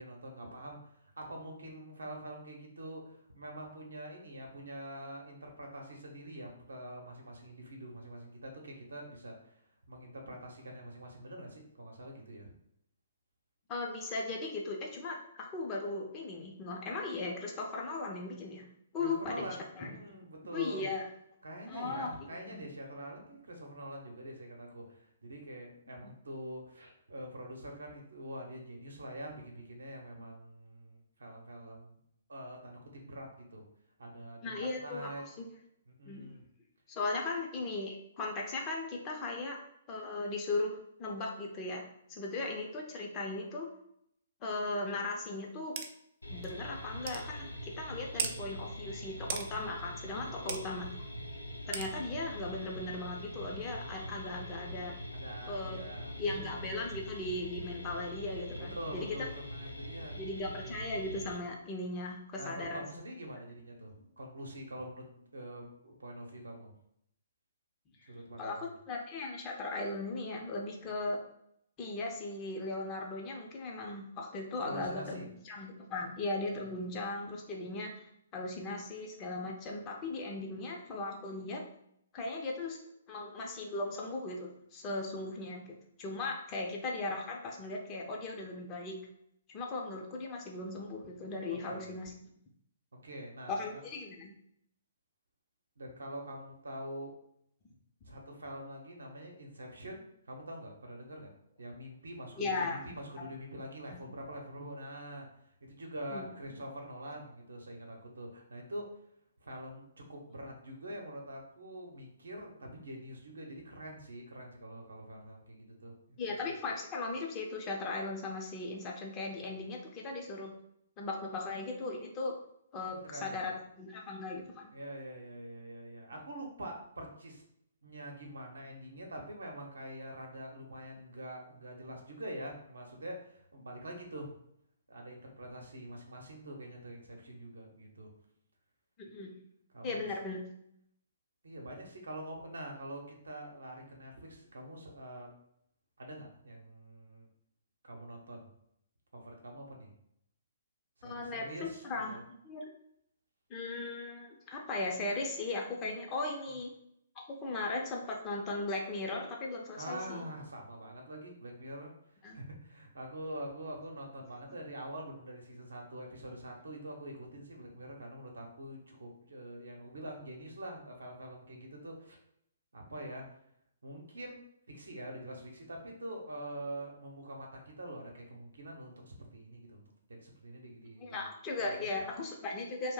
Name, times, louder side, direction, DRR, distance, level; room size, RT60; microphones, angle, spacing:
voice 1, 0.0-9.6 9.9-12.5 19.0-20.9 21.4-32.0 32.3-33.6 34.0-35.2 35.9-36.4 50.4-50.6 55.1-56.4 58.6-60.2 62.4-66.7 68.1-68.7 74.7-75.3 76.5-76.7 91.5-91.9 93.0-93.8 95.8-97.1 98.0-101.3 101.6-105.3 105.6-108.9 109.4-116.2 122.9-123.4 124.7-127.4 127.8-134.3 134.9-138.1 139.7-140.1 141.4-145.3 146.0-147.3 147.8-148.5 149.1-149.9 151.0-152.2 159.8-161.9 162.3-172.2 172.7-173.3 173.8-174.4 174.7-181.3, right 1 dB, 75° right, 1 dB, 0.8 m, -45 dB
voice 2, 13.7-18.6 18.9-19.5 19.8-20.0 20.5-21.1 21.7-22.1 22.5-22.6 34.4-35.5 36.1-36.3 36.9-39.6 39.9-43.7 44.4-45.8 46.3-50.9 51.7-54.9 55.5-55.8 56.2-59.1 60.2-62.9 68.4-71.2 71.8-81.7 82.1-82.8 83.1-89.0 89.5-92.1 93.5-94.3 102.4-102.8 103.2-103.3 103.9-104.1 106.1-106.3 116.2-120.5 121.0-122.3 122.7-124.7 139.0-139.3 139.8-140.5 151.0-152.7 153.5-156.7 157.2-160.2 162.2-162.4 181.0-182.9, left 2 dB, 25° left, -1 dB, 0.6 m, -37 dB
sound 1, 45.8-45.9 46.4-46.5 47.1-47.2 48.2-48.3 49.3-49.5 50.5-50.6 51.7-51.9, right 6 dB, 45° right, 0.3 m, -35 dB
sound 2, 46.2-61.4, equal, 85° left, 0.5 m, -43 dB
2.5 x 2.1 x 3.8 m, 0.72 s
figure-of-eight pair, 130°, 0 cm